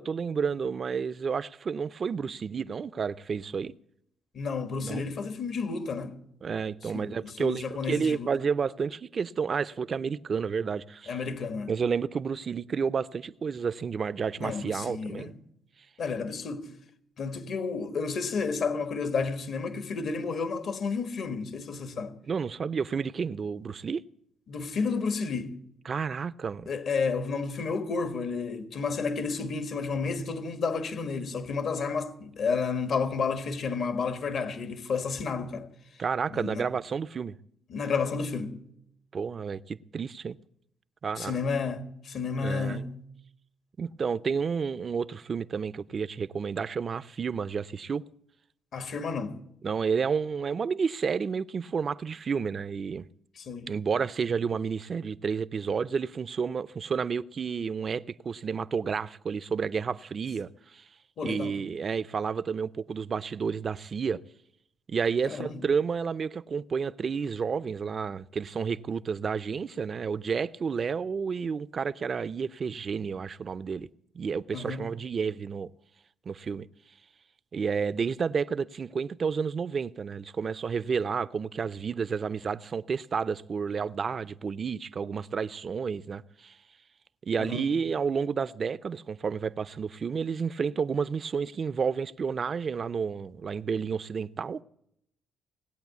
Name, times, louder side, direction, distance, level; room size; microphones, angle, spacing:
voice 1, 0.0-3.7 4.8-5.0 6.4-11.1 11.7-15.4 22.2-24.0 25.9-26.7 36.0-37.3 39.1-40.4 41.0-41.4 42.4-42.8 43.8-48.0 49.6-53.0 53.7-60.8 61.2-64.2 64.9-73.9 74.1-75.7 76.3-76.7 77.5-86.6 87.2-94.6, right 6 dB, 45° right, 0.5 m, -31 dB
voice 2, 4.3-6.2 6.9-8.3 11.1-11.7 14.4-15.3 16.0-16.7 17.2-22.1 24.5-25.6 26.7-35.7 36.3-36.7 37.7-38.6 41.2-43.0 48.7-49.4 53.3-53.7 61.2-61.6 65.3-65.6 74.5-74.9 87.4-87.7, left 5 dB, 60° left, 1.6 m, -31 dB
19.0 x 8.7 x 8.3 m
cardioid pair, 90°, 0 cm